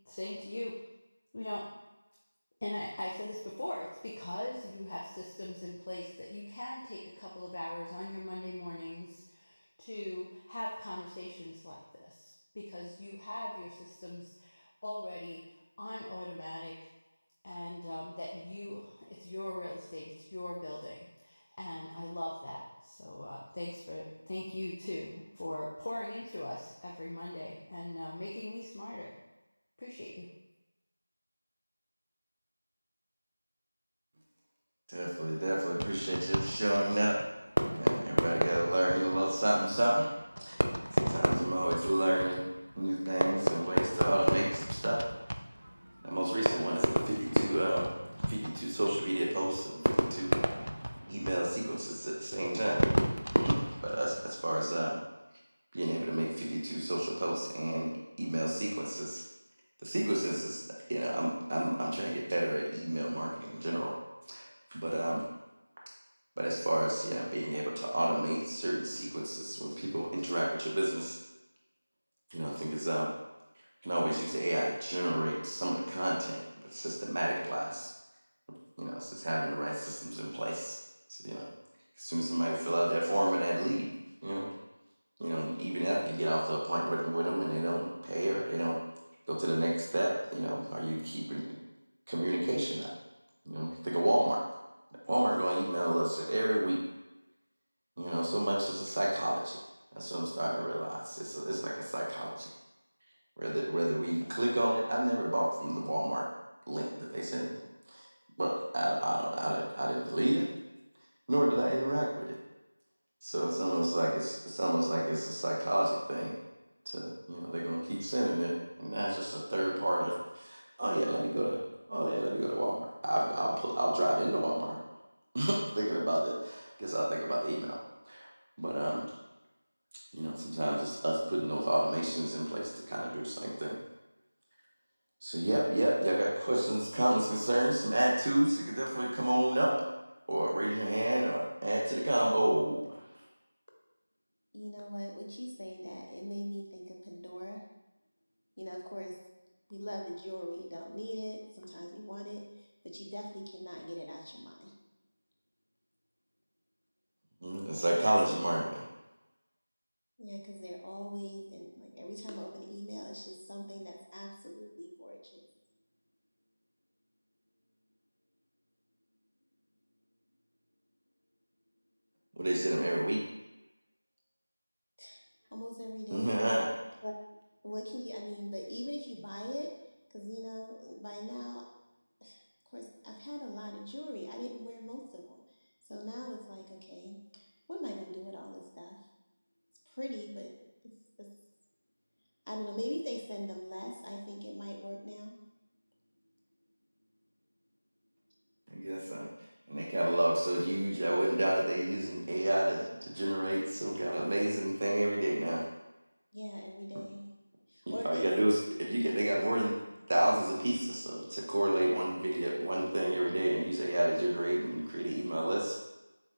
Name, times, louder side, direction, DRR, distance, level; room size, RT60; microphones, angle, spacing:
voice 1, 0.1-0.8 1.3-1.7 2.6-15.4 15.8-16.7 17.4-29.1 29.8-30.3, left 1 dB, 25° left, -4 dB, 0.4 m, -41 dB
voice 2, 34.9-37.2 37.7-40.1 40.4-40.6 41.0-42.4 42.8-45.0 46.0-47.9 48.3-50.3 51.1-52.9 53.3-53.6 53.8-55.0 55.7-57.9 58.2-59.2 59.8-60.6 60.9-63.9 64.3-65.2 66.4-71.2 72.3-73.1 73.8-77.9 78.8-80.8 81.1-81.5 82.0-83.9 84.2-84.5 85.2-88.8 89.3-91.6 92.1-92.9 93.5-94.4 95.1-96.8 98.0-99.6 99.9-102.5 103.4-106.3 106.7-107.5 107.9-108.1 108.4-110.5 111.3-112.4 113.2-116.4 116.9-121.6 121.9-124.8 125.3-127.8 128.1-128.3 128.6-129.0 130.1-133.8 135.2-139.7 140.3-143.0 157.4-158.8 172.4-173.2 176.1-176.7 198.7-199.3 199.7-205.6 207.9-208.5 208.8-209.7 210.1-215.8, right 1 dB, 25° right, -3 dB, 0.5 m, -31 dB
Fireworks, 35.7-54.5, equal, 70° right, 0.4 m, -33 dB
voice 3, 144.5-147.6 148.6-149.2 149.7-154.7 160.2-165.4 175.0-175.2 175.5-176.4 177.0-177.1 177.6-179.7 180.1-181.6 182.2-185.4 185.9-189.0 189.9-190.5 190.8-191.3 192.5-195.4 206.3-207.3 207.7-208.3 208.9-209.2, equal, 55° left, 0 dB, 0.9 m, -42 dB
7.1 x 2.4 x 3.0 m, 0.98 s
figure-of-eight pair, 175°, 0 cm